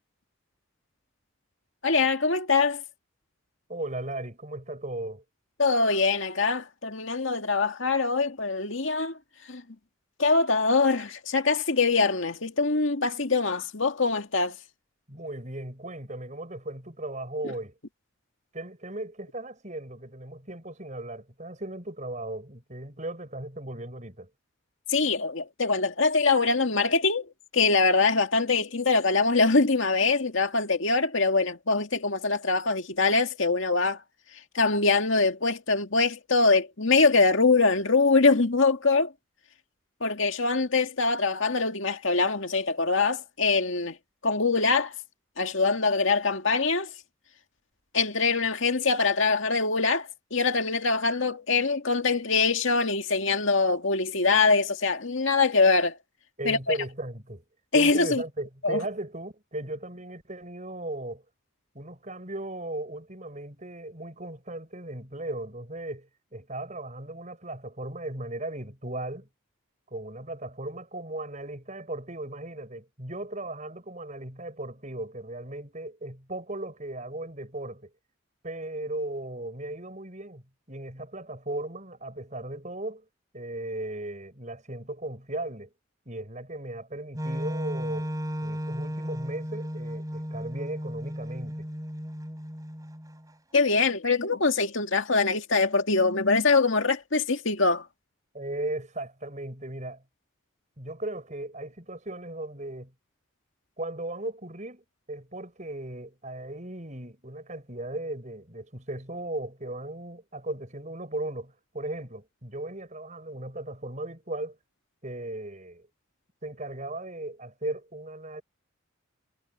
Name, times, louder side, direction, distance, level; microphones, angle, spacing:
voice 1, 1.8-2.8 5.6-9.2 9.5-9.6 10.2-14.6 24.9-34.0 34.5-39.1 40.0-44.0 44.2-44.9 45.4-46.9 47.9-56.0 56.5-56.8 57.7-58.2 58.6-58.8 93.5-97.8, left 4 dB, 65° left, 2.1 m, -23 dB
voice 2, 3.7-5.2 15.1-17.7 18.5-24.3 56.4-57.4 57.7-61.2 61.7-69.3 69.9-77.9 78.4-80.4 80.7-83.0 83.3-85.7 86.1-88.1 88.4-91.7 98.3-100.0 100.8-102.9 103.8-114.6 115.0-115.9 116.4-118.4, right 1 dB, 35° right, 7.5 m, -37 dB
Wind instrument woodwind instrument, 87.1-93.2, equal, 15° right, 5.0 m, -34 dB
head